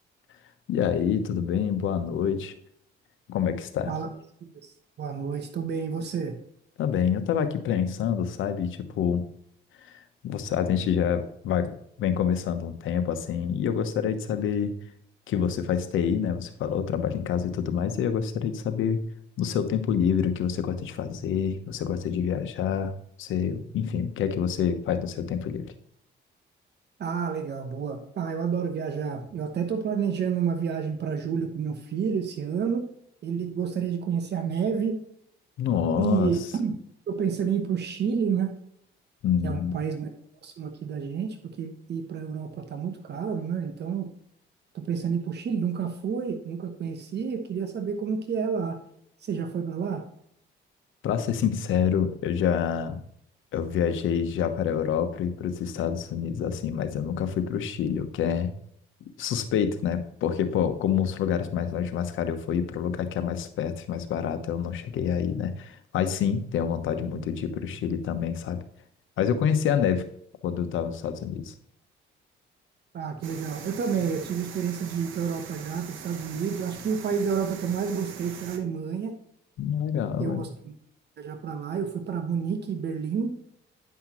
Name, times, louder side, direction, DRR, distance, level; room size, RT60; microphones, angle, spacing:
voice 1, 0.7-2.5 3.3-3.9 6.8-9.2 9.8-9.9 10.2-14.7 15.3-19.0 19.4-25.6 35.6-36.4 39.2-39.8 51.0-53.0 53.5-58.5 59.2-68.6 69.2-70.0 70.4-71.5 79.6-80.4, left 8 dB, 80° left, 9 dB, 1.0 m, -27 dB
voice 2, 4.4-4.7 5.0-6.4 27.0-32.9 33.2-35.0 36.0-36.8 37.1-38.6 39.4-40.1 40.4-44.1 44.7-48.8 49.2-50.1 72.9-79.2 80.2-80.7 81.2-83.3, right 6 dB, 60° right, 6 dB, 1.1 m, -29 dB
Waterfall Loop, 73.2-78.6, right 8 dB, 85° right, 1.0 m, -42 dB
9.4 x 5.8 x 3.0 m, 0.70 s
cardioid pair, 90°, 20 cm